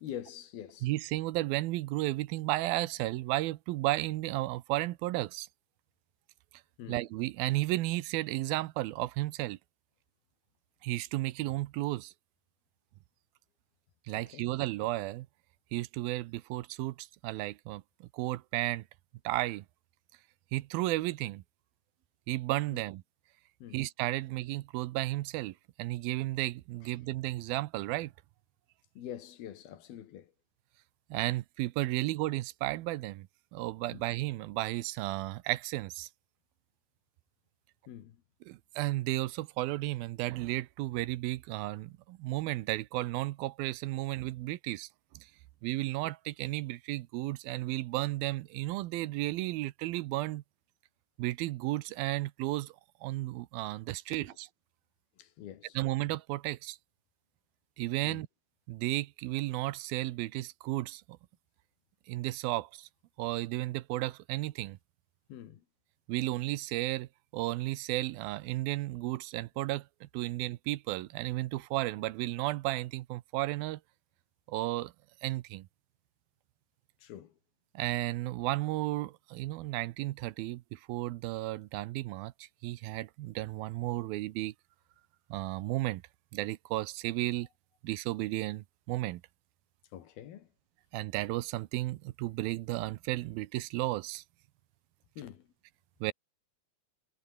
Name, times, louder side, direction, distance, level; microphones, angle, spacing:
voice 1, 0.0-0.9 6.8-7.0 14.2-14.5 22.7-22.8 23.6-23.8 29.0-30.3 33.9-34.0 37.9-38.2 54.1-54.4 55.2-55.8 58.0-58.2 65.3-65.7 77.0-77.4 89.9-90.5 95.2-95.5, left 11 dB, 90° left, 3.8 m, -45 dB
voice 2, 0.8-5.5 6.9-9.6 10.8-12.1 14.1-15.3 15.7-18.9 19.2-19.6 20.5-21.4 22.3-23.0 23.7-28.1 31.1-36.1 38.5-44.9 45.2-45.3 45.6-50.4 51.2-52.7 53.0-54.5 55.8-56.8 57.8-58.3 58.7-61.2 62.1-62.9 63.2-64.8 66.1-67.1 67.3-73.8 74.5-74.9 75.2-75.7 77.7-84.5 85.3-86.0 86.3-87.5 87.8-89.2 90.9-94.2 96.0-96.1, right 18 dB, 85° right, 2.6 m, -33 dB
omnidirectional pair, 4.2 m